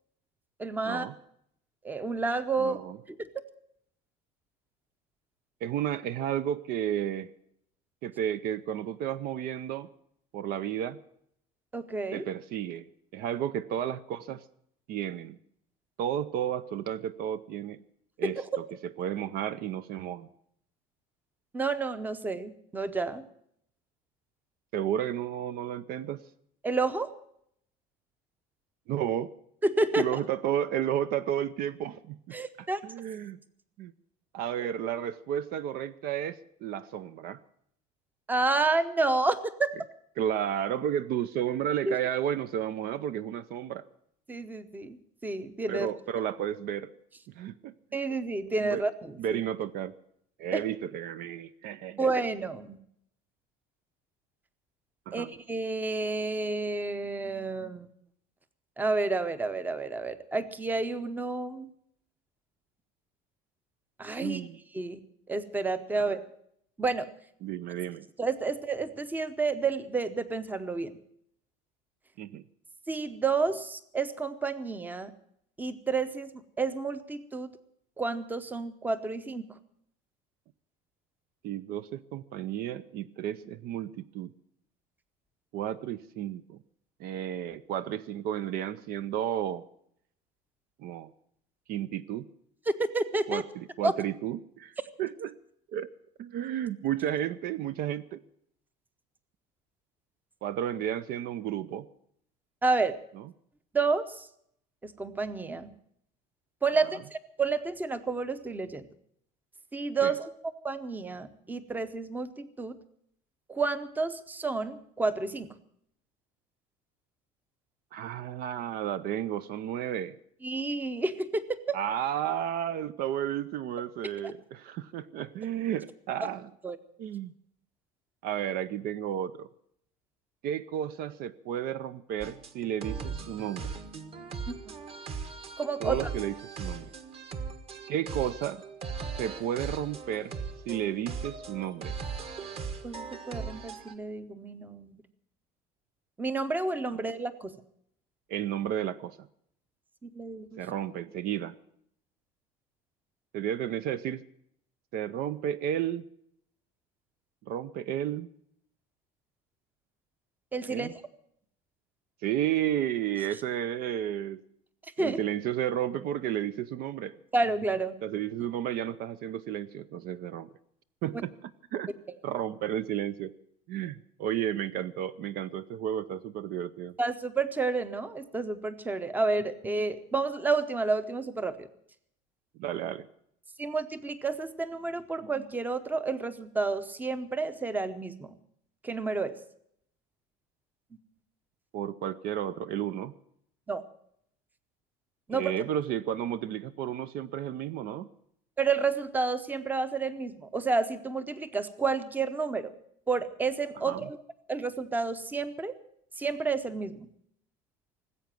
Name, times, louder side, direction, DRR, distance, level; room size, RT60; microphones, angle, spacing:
voice 1, 0.6-1.1 1.8-2.8 11.7-12.2 18.4-18.5 21.5-23.2 26.6-27.1 29.6-30.0 32.3-32.8 38.3-39.7 41.9-42.0 44.3-45.9 47.9-49.2 50.5-50.6 52.0-52.8 55.1-57.9 58.8-61.7 64.0-64.5 64.7-65.0 65.3-66.2 66.8-67.1 68.2-70.9 72.9-75.1 75.6-76.3 76.6-77.5 78.0-79.5 92.9-93.4 93.8-93.9 102.6-102.9 103.7-104.3 104.8-105.7 106.6-108.8 109.7-110.3 110.6-112.8 113.5-115.5 120.4-121.8 126.6-126.8 134.5-134.6 135.6-136.1 142.8-144.9 146.2-147.5 150.0-150.6 160.5-160.9 165.0-165.2 167.3-167.9 177.0-181.7 183.6-188.3 188.8-189.3 193.7-193.8 195.3-195.5 198.6-202.7 203.1-204.2 204.5-205.7 206.2-207.1, right 3 dB, 10° right, 12 dB, 0.8 m, -30 dB
voice 2, 2.6-3.0 5.6-7.3 8.0-9.9 10.3-11.0 12.1-12.9 13.1-14.4 14.9-15.4 16.0-17.8 18.2-18.4 18.8-20.3 24.7-26.2 28.9-29.3 30.0-32.2 32.8-33.4 33.8-33.9 34.3-37.4 40.2-43.9 45.7-46.9 47.4-47.7 48.6-48.8 49.2-49.9 50.4-52.1 55.1-55.3 64.2-64.6 66.1-66.2 67.4-68.1 72.2-72.4 81.4-84.3 85.5-86.6 87.0-89.6 90.8-91.1 91.7-92.3 93.3-95.3 95.7-95.9 96.2-98.2 100.4-101.9 103.2-103.3 110.0-110.1 117.9-120.1 121.7-126.5 127.0-127.3 128.2-129.5 130.4-133.7 135.8-136.9 137.9-138.6 139.2-140.3 140.7-141.9 148.3-149.3 150.6-151.5 153.3-154.2 154.9-156.0 157.5-158.3 160.7-160.9 162.2-164.4 165.0-167.2 168.0-170.5 171.0-171.9 172.2-173.3 173.7-176.9 182.6-183.1 191.7-193.1 195.3-198.1 203.9-204.1, right 10 dB, 50° right, 15 dB, 0.6 m, -32 dB
sound 1, 132.2-143.9, right 5 dB, 30° right, 1.3 m, -39 dB
19.0 x 8.3 x 9.0 m, 0.71 s
cardioid pair, 155°, 20 cm